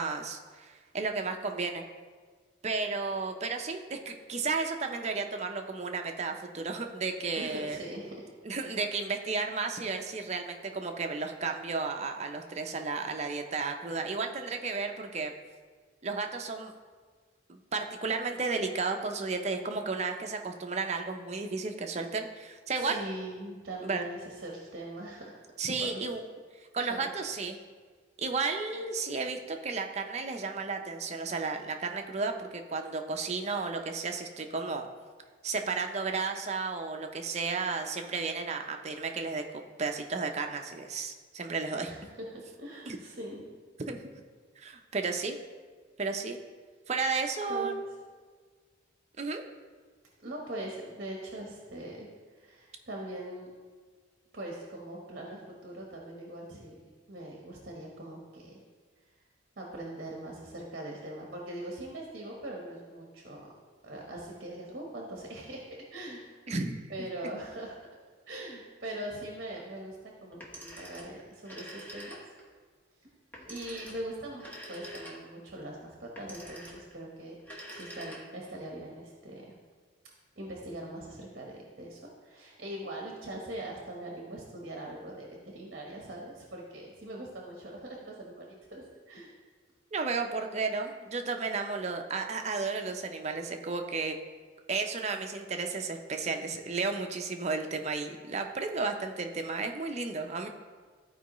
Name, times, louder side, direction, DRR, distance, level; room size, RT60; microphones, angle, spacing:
voice 1, 0.0-1.8 2.6-7.8 8.4-15.3 16.0-16.7 17.5-23.0 23.8-24.1 25.6-26.2 26.7-27.6 28.2-34.9 35.4-41.9 42.9-43.0 43.9-44.0 44.6-45.4 46.0-46.4 46.9-47.8 49.2-49.4 66.5-66.8 89.9-94.2 94.7-100.5, right 4 dB, 35° right, 4 dB, 0.5 m, -33 dB
voice 2, 7.3-8.3 22.8-25.4 25.8-26.1 26.9-27.0 41.8-43.5 47.5-47.8 50.2-52.1 52.3-53.5 54.3-56.7 57.1-58.6 59.6-63.5 63.8-66.4 66.9-67.8 68.3-70.0 70.2-72.2 73.0-73.1 73.5-77.4 77.7-79.5 80.4-89.3, right 1 dB, 50° right, -1 dB, 1.1 m, -41 dB
Telephone, 70.3-72.5 73.3-75.5 76.2-77.0 77.4-78.5, equal, 10° left, 1.2 m, -46 dB
13.5 x 4.7 x 3.0 m, 1.5 s
head